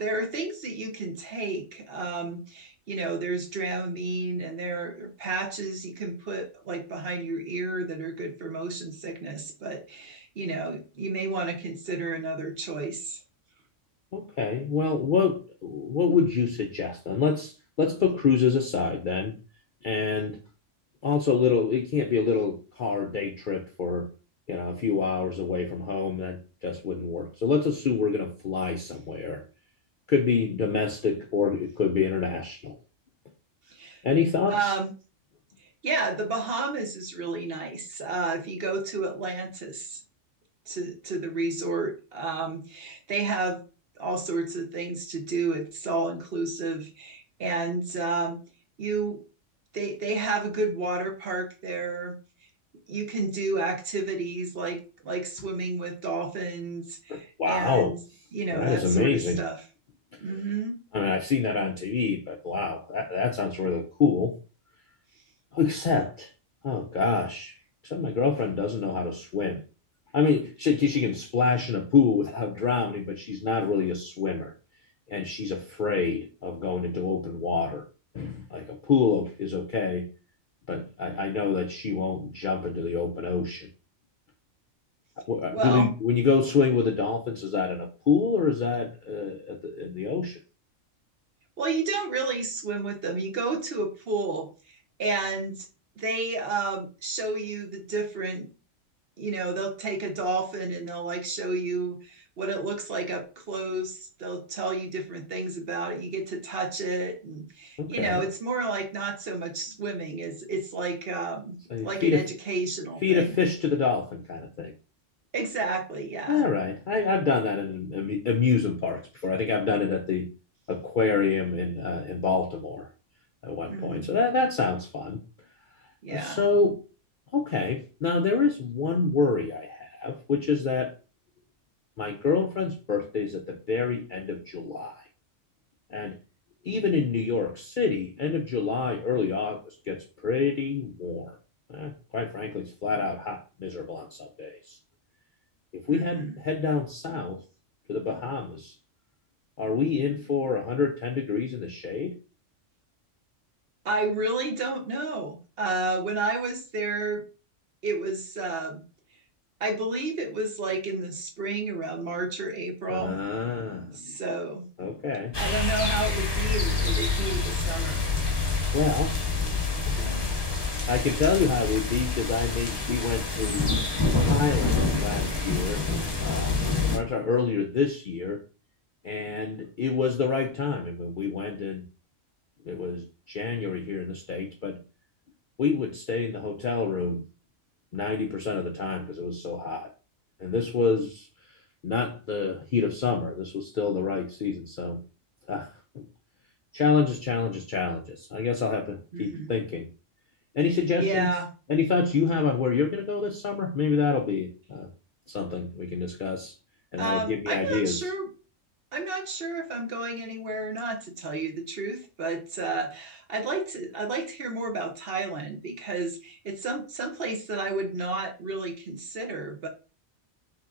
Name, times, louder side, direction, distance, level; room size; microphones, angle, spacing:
voice 1, 0.0-13.2 33.7-34.0 34.5-34.9 35.8-40.0 40.7-43.6 44.0-48.4 48.8-49.2 49.7-52.2 52.9-58.0 58.3-59.6 60.2-60.8 85.5-85.9 91.6-95.7 96.0-98.5 99.2-113.4 115.3-116.4 123.6-124.1 126.0-126.4 145.9-146.4 153.8-157.2 157.8-158.8 159.6-163.2 163.9-164.7 165.4-168.0 169.9-170.3 199.1-199.5 201.0-201.5 207.0-208.3 208.9-219.7, right 3 dB, 50° right, 1.0 m, -31 dB
voice 2, 14.1-19.4 19.8-20.4 21.0-24.1 24.5-29.4 30.1-32.8 34.0-34.7 57.1-57.9 58.5-59.4 60.1-60.2 60.9-64.4 65.5-66.3 66.6-67.6 67.8-69.6 70.1-74.5 75.1-77.8 78.1-80.1 80.7-83.7 85.2-90.4 107.8-108.3 111.7-112.2 113.0-114.7 116.3-120.3 120.7-122.9 123.4-125.2 126.1-126.8 127.3-130.9 132.0-135.0 135.9-136.2 136.6-141.4 141.7-144.8 145.7-147.4 147.9-148.7 149.6-152.2 162.9-164.2 164.8-165.4 168.7-169.2 169.5-169.6 169.9-170.0 170.4-173.6 174.2-175.8 176.2-176.6 176.9-178.4 179.0-181.9 182.7-184.8 185.6-187.2 187.9-189.9 190.4-191.3 191.8-195.0 195.5-196.1 196.7-199.9 200.5-201.3 201.7-204.9 205.3-206.5 206.9-208.0, left 5 dB, 60° left, 0.5 m, -27 dB
sound 1, 165.3-177.0, left 4 dB, 20° left, 0.8 m, -27 dB
5.5 x 3.0 x 2.5 m
omnidirectional pair, 1.4 m